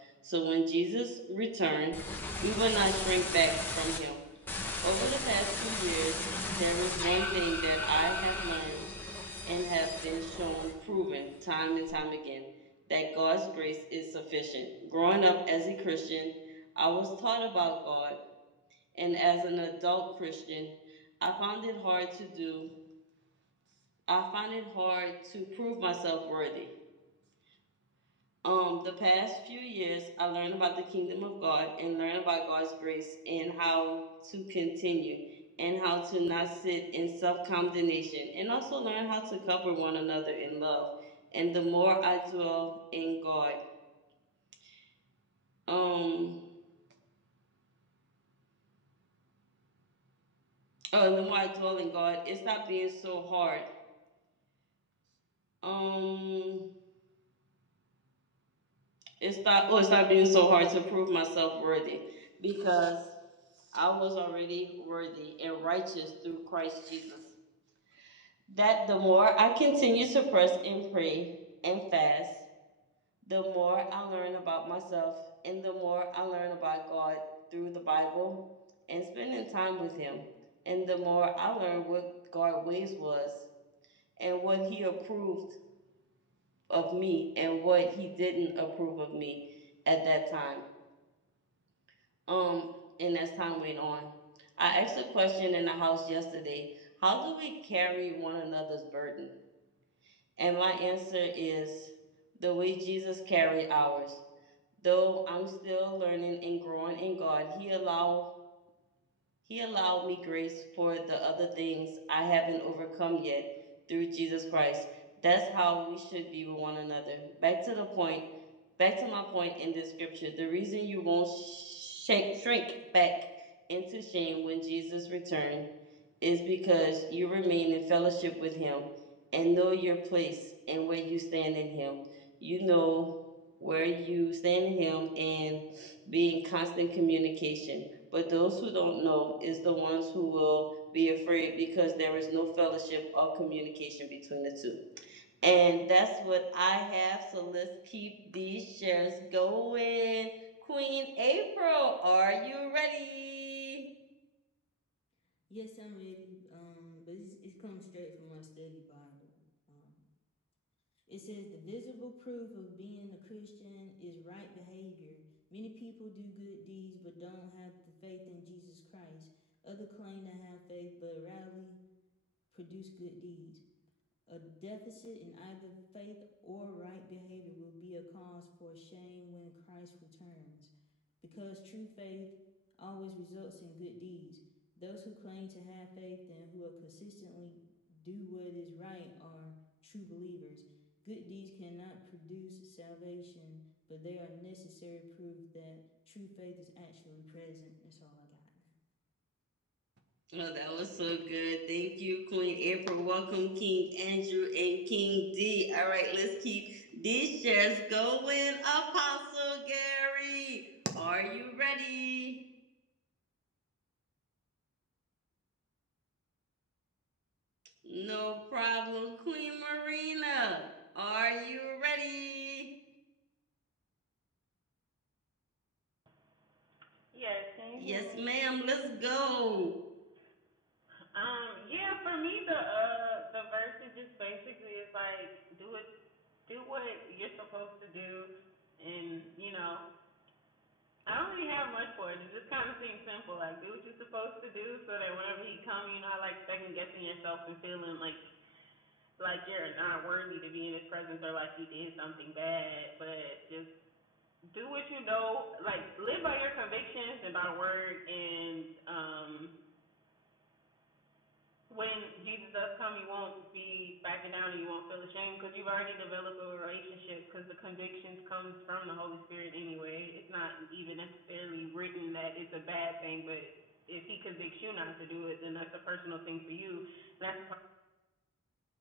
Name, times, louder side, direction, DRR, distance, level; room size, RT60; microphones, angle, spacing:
voice 1, 0.2-2.0 2.4-4.2 4.8-9.2 9.5-12.4 12.9-16.3 16.8-18.2 19.0-20.7 21.2-22.7 24.1-26.7 28.4-35.2 35.6-40.9 41.3-43.6 44.7-44.8 45.7-46.4 50.9-53.6 55.6-56.6 59.2-63.0 63.7-67.2 68.0-71.3 71.6-72.3 73.3-75.1 75.4-77.2 77.5-78.4 78.9-80.2 80.6-82.1 82.3-83.3 84.2-85.4 86.7-89.4 89.9-90.6 92.3-92.7 93.0-94.1 94.6-96.7 97.0-99.3 100.4-101.9 102.4-104.2 104.8-108.2 109.5-113.4 113.9-114.8 115.2-118.2 118.8-122.6 122.9-123.1 123.7-125.6 126.2-128.9 129.3-130.4 130.7-132.0 132.4-133.1 133.6-137.8 138.1-150.3 150.7-153.9 200.3-210.6 210.9-212.4 217.8-220.6 220.9-222.7 227.8-229.7, right 2 dB, 55° right, 6 dB, 1.6 m, -31 dB
sound 1, 1.9-4.0 4.5-11.0 11.3-11.9, left 2 dB, 10° left, 1.5 m, -37 dB
voice 2, 155.5-159.4 159.7-160.0 161.1-165.2 165.5-169.3 169.6-171.8 172.5-173.6 174.3-180.7 181.2-182.3 182.8-184.4 184.8-187.6 187.9-189.6 189.8-190.6 191.0-193.6 193.9-198.7, left 2 dB, 25° left, 1 dB, 2.2 m, -50 dB
voice 3, 227.1-228.3 230.9-235.3 235.6-235.8 236.5-238.3 238.8-239.8 241.1-248.2 248.4-248.7 249.2-253.6 254.5-259.5 261.7-273.5 273.9-277.5, right 1 dB, 20° right, 6 dB, 1.4 m, -40 dB
18.0 x 9.0 x 6.4 m, 1.1 s
head